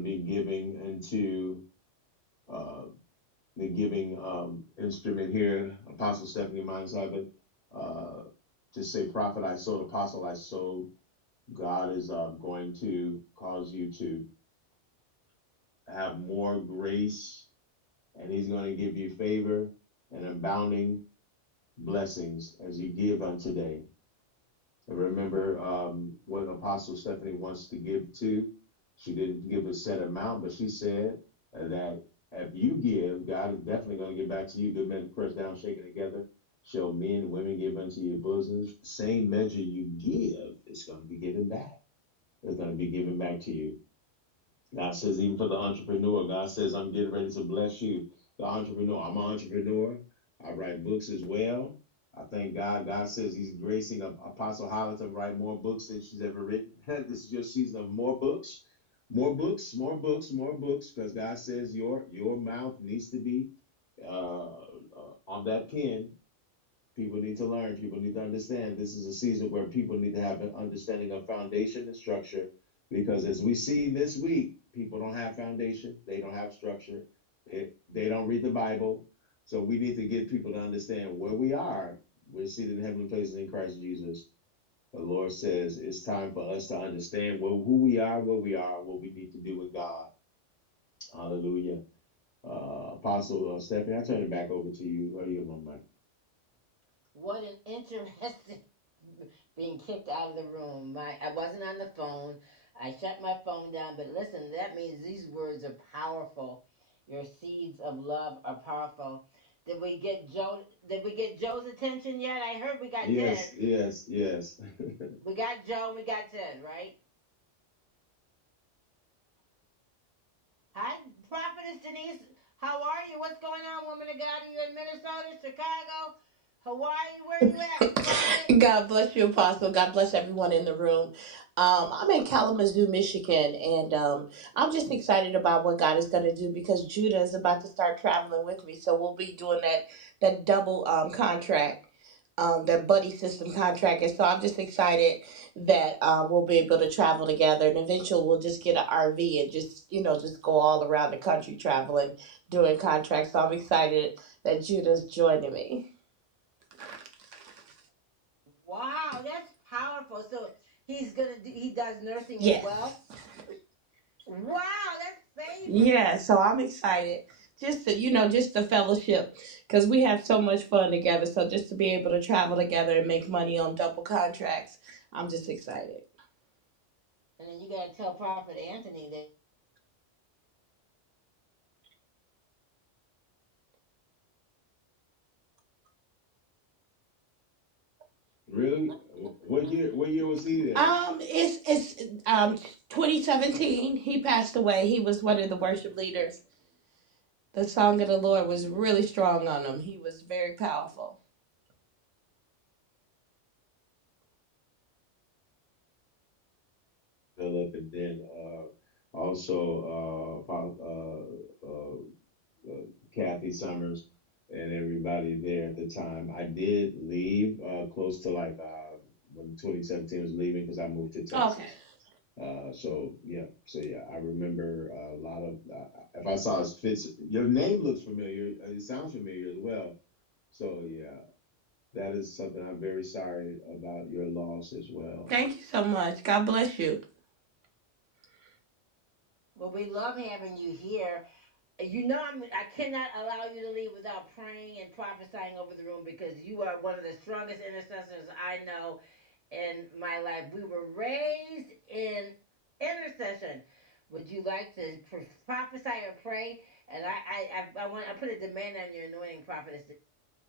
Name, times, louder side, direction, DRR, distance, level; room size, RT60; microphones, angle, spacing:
voice 1, 0.0-1.6 2.5-2.9 3.6-7.2 7.7-8.2 8.7-10.9 11.5-14.2 15.9-17.4 18.1-19.7 20.1-21.0 21.8-23.9 24.9-28.5 29.0-31.1 31.5-32.0 32.3-36.2 36.6-41.7 42.4-43.7 44.7-48.0 48.4-50.0 50.4-51.7 52.1-56.6 56.9-58.6 59.1-63.5 64.0-66.1 67.0-72.4 72.9-74.5 74.7-77.0 77.5-79.0 79.5-81.9 82.3-84.2 84.9-90.1 91.1-91.8 92.4-95.8 113.0-114.9 188.5-191.0 198.3-198.6 207.4-208.7 209.1-212.0 212.6-214.0 214.5-219.0 219.3-221.4 222.4-229.9 230.5-231.2 231.9-235.3, left 4 dB, 55° left, -5 dB, 1.4 m, -32 dB
voice 2, 97.1-98.6 99.0-99.3 99.6-106.6 107.1-109.2 109.7-113.5 115.2-116.9 120.7-122.2 122.6-126.1 126.6-128.5 158.7-160.5 160.9-162.9 164.3-165.9 177.4-179.3 239.6-241.5 241.8-252.3 252.8-259.9, right 1 dB, 55° right, -1 dB, 0.4 m, -36 dB
voice 3, 128.0-141.7 142.4-149.7 149.9-154.1 154.4-155.8 156.8-157.0 157.3-157.4 162.4-162.7 165.7-167.2 167.6-174.6 175.1-176.0 190.8-196.3 197.5-201.1 221.3-221.7 235.3-237.0, right 6 dB, 85° right, 4 dB, 1.0 m, -26 dB
2.7 x 2.5 x 2.3 m, 0.30 s
omnidirectional pair, 1.2 m